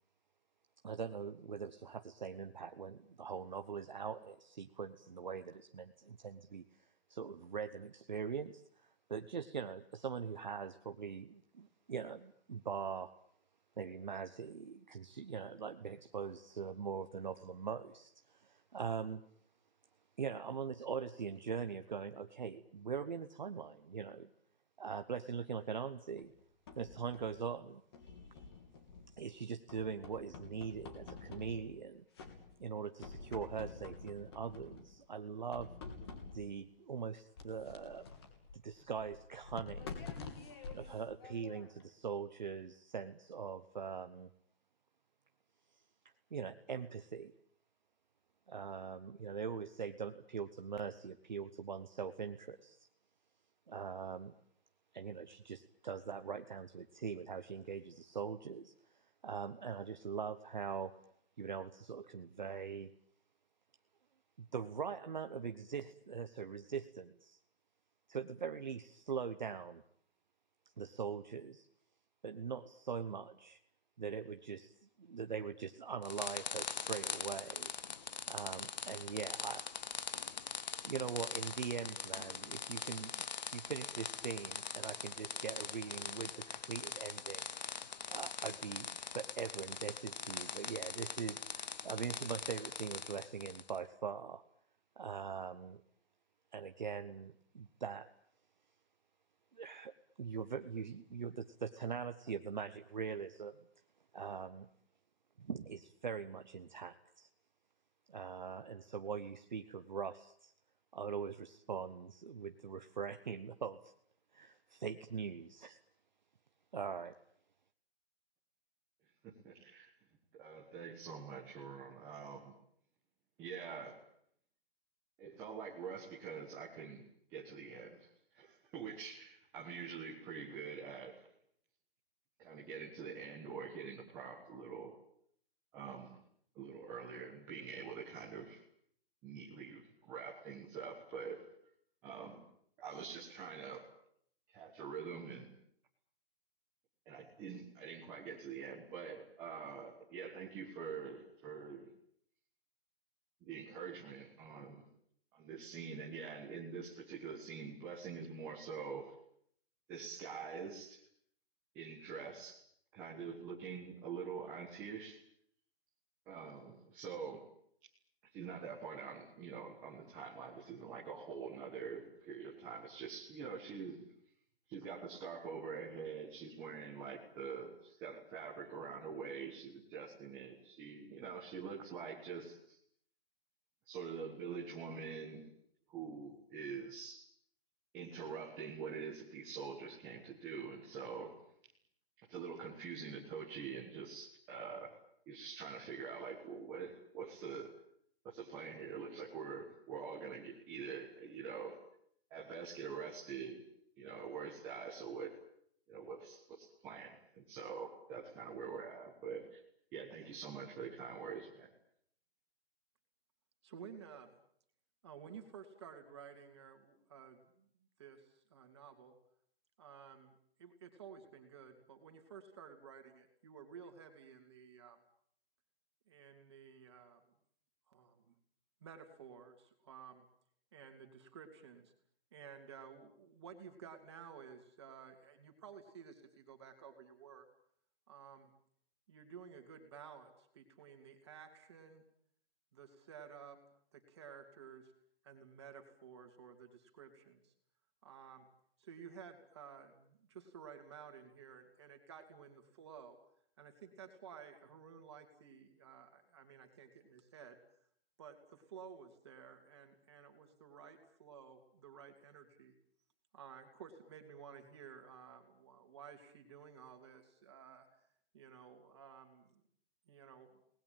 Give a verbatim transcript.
I don't know whether it will have the same impact when the whole novel is out, it's sequenced in the way that it's meant to intend to be sort of read and experienced. But just, you know, as someone who has probably, you know, bar maybe Mazzy, you know, like been exposed to more of the novel than most, um, you know, I'm on this odyssey and journey of going, okay, where are we in the timeline? You know, uh, Blessing looking like an auntie. As time goes on, is she just doing what is needed as a chameleon in order to secure her safety and others? I love the almost the, the disguised cunning of her appealing to the soldiers' sense of, um, you know, empathy. Um, you know, they always say, don't appeal to mercy, appeal to one's self-interest. Um, and, you know, she just does that right down to a T with how she engages the soldiers. Um, and I just love how you've been able to sort of convey the right amount of exist uh, so resistance to, at the very least, slow down the soldiers, but not so much that it would just that they would just unalive her straight away. Um, and yeah, I, you know what? In D Ms, man, if you can, if you finish this scene and I can just get a reading with the completed ending, uh, I'd be forever indebted to you. But yeah, this is. I mean, this is my favourite scene with Blessing in by far. Um, and again, that you're, you, you're the, the tonality of the magic realism um, is very much intact. Uh, and so while you speak of rust, I would always respond with the refrain of fake news. All right. Uh, thanks so much, Ron. Um, yeah, it felt like rust because I couldn't get to the end, which I'm usually pretty good at kind of getting to the end or hitting the prompt a little, um, a little earlier and being able to kind of neatly wrap things up. But um, I was just trying to catch a rhythm and And I didn't, I didn't quite get to the end, but uh, yeah, thank you for for the encouragement on on this scene. And yeah, in this particular scene, Blessing is more so disguised in dress, kind of looking a little auntie-ish. Um, so she's not that far down, you know, on the timeline. This isn't like a whole nother period of time. It's just, you know, she's. She's got the scarf over her head. She's wearing like the, she's got the fabric around her waist. She's adjusting it. She, you know, she looks like just sort of the village woman who is interrupting what it is that these soldiers came to do. And so it's a little confusing to Tochi, and just, uh, he's just trying to figure out like, well, what, what's the, what's the plan here? It looks like we're, we're all gonna get either, you know, at best get arrested, you know, worst die. So what, you know, what's what's the plan? And so that's kind of where we're at. But yeah, thank you so much for the kind words, man. So when uh, uh, when you first started writing uh, uh, this uh, novel, um, it, it's always been good. But when you first started writing it, you were real heavy in the uh, in the uh, um, metaphors um, and the descriptions. And uh, what you've got now is, uh, and you probably see this if you go back over your work, um, you're doing a good balance between the action, the setup, the characters, and the metaphors or the descriptions. Um, so you had uh, just the right amount in here, and it got you in the flow. And I think that's why Haroon liked the, uh, I mean, I can't get in his head, but the flow was there, and, and it was the right flow, the right energy. Uh, of course, it made me want to hear, uh, why is she doing all this? Uh, you know, um, you know,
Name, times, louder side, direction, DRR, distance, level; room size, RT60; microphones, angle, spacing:
voice 1, 0.8-13.1 13.8-19.2 20.2-24.3 24.8-26.3 26.8-27.8 29.1-32.0 32.6-35.7 36.3-38.0 38.6-40.0 40.7-44.3 46.3-47.3 48.5-52.9 53.7-54.3 54.9-60.9 61.4-62.9 64.4-67.4 68.1-69.8 70.8-71.7 72.2-73.6 74.0-77.7 78.3-80.0 80.8-83.2 83.5-87.6 88.1-94.4 95.0-95.8 96.5-98.1 99.5-103.6 104.1-104.7 105.4-107.3 108.1-110.5 110.9-113.9 114.3-115.8 116.7-117.1, right 6 dB, 45° right, 8 dB, 1.1 m, -42 dB
sound 1, 26.2-27.4 27.9-29.3 29.7-31.8 32.2-32.7 33.0-35.0 35.5-36.6 37.4-41.9, left 4 dB, 25° left, 3.2 m, -49 dB
sound 2, 76.0-93.8, left 6 dB, 45° left, 1.0 m, -43 dB
voice 2, 119.2-119.9 120.3-122.5 123.4-124.0 125.2-128.1 128.3-131.2 132.4-134.9 135.7-136.1 136.5-138.6 139.2-141.4 142.0-142.5 142.8-143.9 144.5-145.6 147.1-151.9 153.4-154.9 155.3-159.1 159.9-161.0 161.7-162.6 162.9-165.2 166.3-167.4 168.3-174.1 174.7-182.8 183.9-185.5 185.9-187.3 187.9-191.4 192.3-195.0 195.3-197.7 198.2-201.8 202.3-203.6 204.0-205.4 205.9-209.6 209.9-211.7, right 6 dB, 5° right, -4 dB, 1.3 m, -46 dB
voice 3, 213.6-214.3 215.0-217.7 218.0-219.1 219.8-225.0 226.1-227.3 227.9-228.3 228.8-230.2 230.7-231.9 232.3-237.4 238.1-238.5 239.1-242.0 242.7-243.6 243.9-244.9 245.2-247.5 248.0-248.5 248.8-253.2 253.6-257.6 258.2-262.7 263.3-268.0 268.3-269.6 270.1-270.6, right 7 dB, 25° right, 5 dB, 3.2 m, -54 dB
29.0 x 20.0 x 9.0 m, 0.68 s
hypercardioid pair, 175°, 31 cm